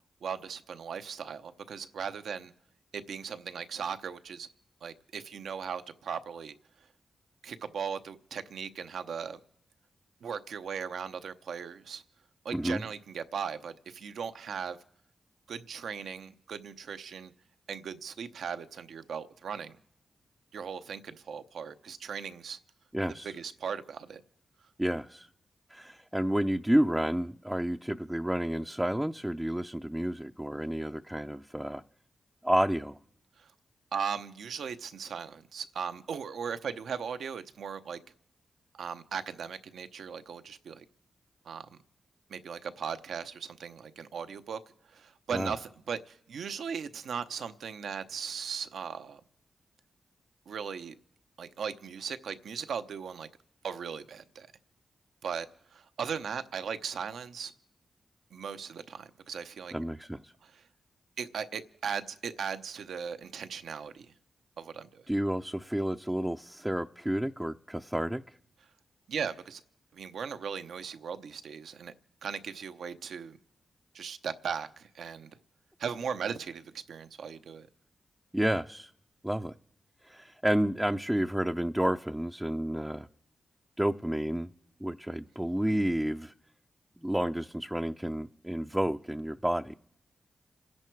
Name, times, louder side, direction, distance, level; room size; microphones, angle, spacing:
voice 1, 0.2-2.5 2.9-4.5 4.8-6.5 7.4-9.4 10.2-12.0 12.4-14.8 15.5-17.3 17.7-19.8 20.5-22.6 23.2-24.2 33.4-33.5 33.9-38.0 38.7-40.8 41.4-41.7 42.3-44.6 44.9-49.2 50.5-50.9 51.4-53.3 53.6-54.5 55.2-57.5 58.3-59.7 60.4-60.6 61.2-64.1 64.6-65.1 69.1-69.6 69.9-71.9 72.2-73.4 73.9-75.3 75.8-77.7, right 6 dB, 80° right, 0.7 m, -38 dB
voice 2, 12.5-12.8 22.9-23.3 24.8-25.3 25.7-31.8 32.4-33.0 45.3-45.5 59.7-60.3 65.1-68.2 78.3-78.9 79.2-79.5 80.0-83.1 83.8-84.5 84.8-86.3 87.0-89.7, right 1 dB, 10° right, 0.5 m, -30 dB
27.5 x 10.5 x 4.6 m
supercardioid pair, 45°, 0 cm